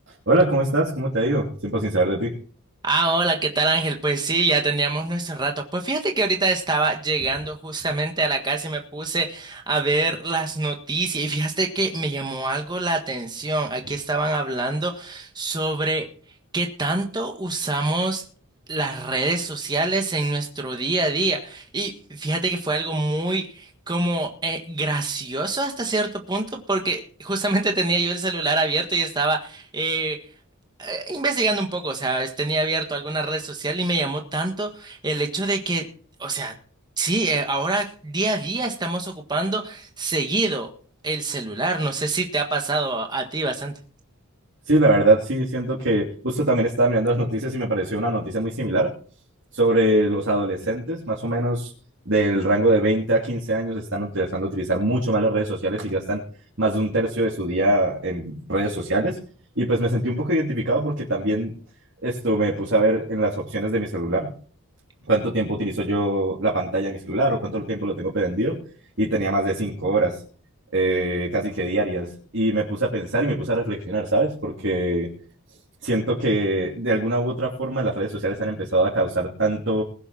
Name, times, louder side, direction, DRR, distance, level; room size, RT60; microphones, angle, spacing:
voice 1, 0.3-2.3 44.7-48.9 49.5-51.7 52.0-56.2 56.6-59.2 59.6-61.5 62.0-64.3 65.1-68.6 69.0-70.2 70.7-75.1 75.8-79.8, right 1 dB, 55° right, -4 dB, 3.0 m, -23 dB
voice 2, 2.8-16.1 16.5-18.2 18.7-30.2 30.8-35.8 36.2-36.5 37.0-40.7 41.0-43.7, right 2 dB, 20° right, 3 dB, 1.6 m, -25 dB
21.0 x 7.0 x 4.3 m, 0.43 s
head